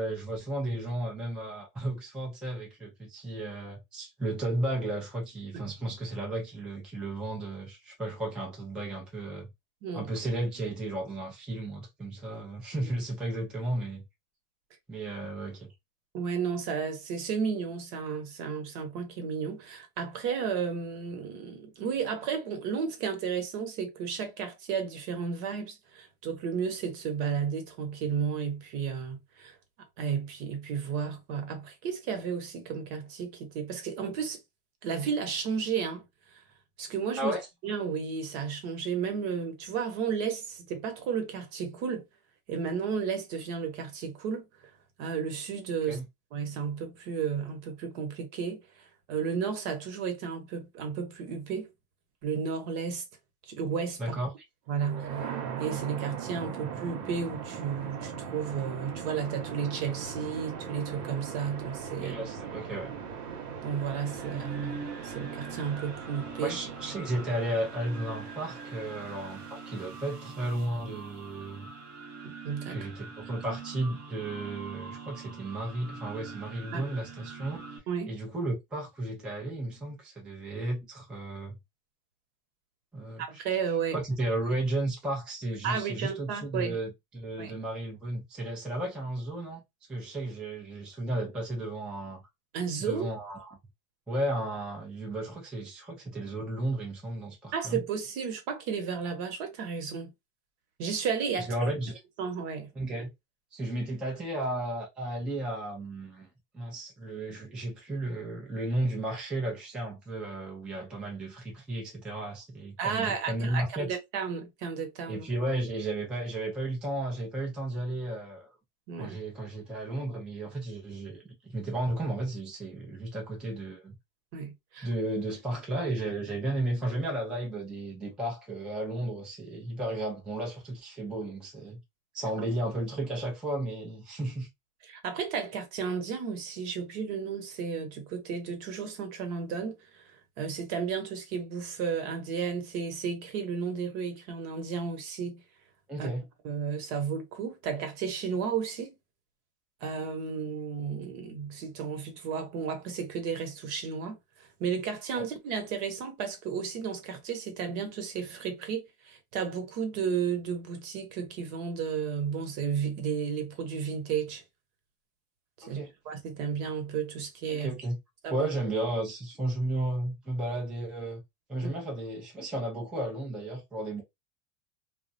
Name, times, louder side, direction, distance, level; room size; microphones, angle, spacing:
voice 1, 0.0-9.5 9.9-14.0 14.9-15.7 37.2-37.5 45.9-46.1 54.0-54.3 62.0-62.9 66.4-71.7 72.7-77.7 78.1-81.6 82.9-83.4 83.9-89.6 89.9-92.3 92.8-93.6 94.1-97.8 101.4-102.0 102.8-103.1 103.5-106.3 106.5-114.0 115.1-118.5 119.0-123.9 124.8-131.8 132.1-134.5 145.9-146.2 155.1-155.3 165.6-165.9 167.5-168.0 168.3-171.2 171.5-174.0, right 1 dB, ahead, 0.4 m, -34 dB
voice 2, 16.1-29.5 30.0-34.4 34.8-36.1 36.8-37.4 37.6-42.0 42.5-44.5 45.0-46.0 46.3-48.6 49.1-51.7 52.2-53.0 53.5-54.2 54.7-55.3 55.6-62.2 63.6-66.6 72.2-72.8 76.7-76.9 77.9-78.1 83.2-84.0 85.6-86.8 87.4-87.5 92.5-93.1 97.5-100.1 100.8-101.7 102.2-102.7 112.8-115.2 118.9-119.2 124.3-124.9 134.9-140.0 140.4-145.4 146.0-146.1 146.4-148.9 149.8-164.4 165.6-167.7 168.2-168.5 171.6-171.7, right 6 dB, 55° right, 0.9 m, -33 dB
sound 1, 54.7-70.6, right 7 dB, 85° right, 0.9 m, -40 dB
sound 2, 63.6-77.8, right 4 dB, 25° right, 0.7 m, -44 dB
2.3 x 2.1 x 2.5 m
supercardioid pair, 125°, 45 cm